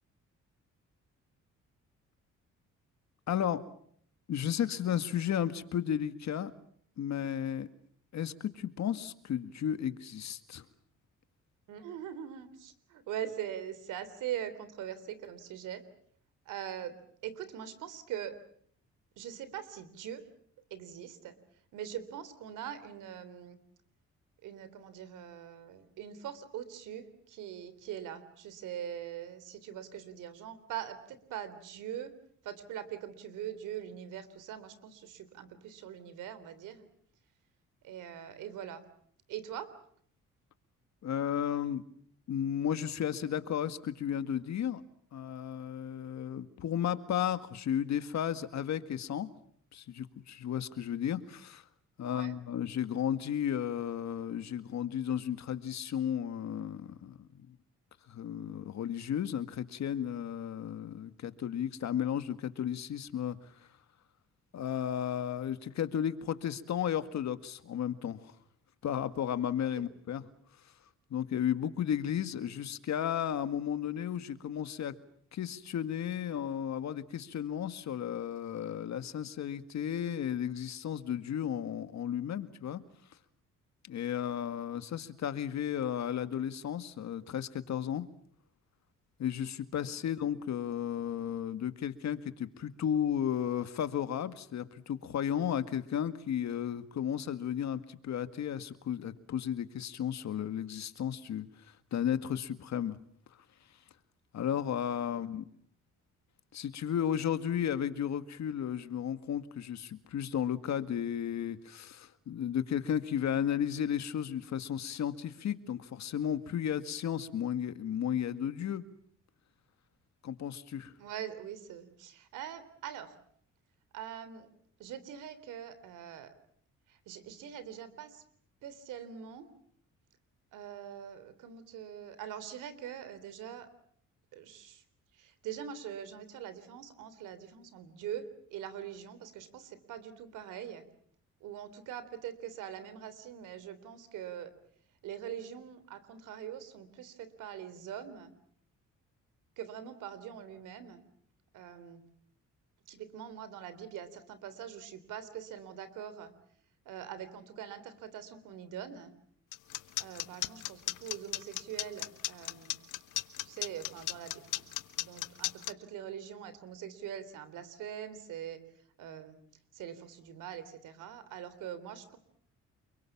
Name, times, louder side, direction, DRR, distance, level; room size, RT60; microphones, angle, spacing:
voice 1, 3.3-3.7 4.3-6.5 7.0-7.7 8.1-10.6 41.0-41.8 42.3-44.8 45.1-49.3 49.7-51.6 52.0-57.6 58.1-63.5 64.5-68.3 68.8-70.3 71.1-75.0 75.3-82.8 83.9-88.1 89.2-101.5 101.9-103.0 104.3-105.4 106.5-118.8 120.2-120.9, left 9 dB, 65° left, 11 dB, 2.0 m, -34 dB
voice 2, 11.7-15.8 16.5-17.0 17.2-18.4 19.2-20.2 20.7-21.4 21.7-23.6 24.4-32.1 32.4-36.9 37.8-38.8 39.3-39.7 52.1-52.4 69.8-69.9 90.1-90.2 105.1-105.3 121.0-123.1 123.9-124.5 124.8-126.3 126.9-128.2 128.6-129.5 130.5-133.7 134.3-134.8 135.2-140.8 141.4-144.5 145.0-148.3 149.6-151.0 151.5-152.0 152.9-156.3 156.9-159.1 160.0-162.8 163.4-164.7 165.0-168.6 169.0-169.4 169.7-172.2, right 10 dB, 90° right, 13 dB, 3.6 m, -42 dB
sound 1, 159.5-165.7, left 15 dB, 85° left, 1.2 m, -35 dB
29.5 x 23.0 x 7.4 m, 0.63 s
cardioid pair, 90°, 30 cm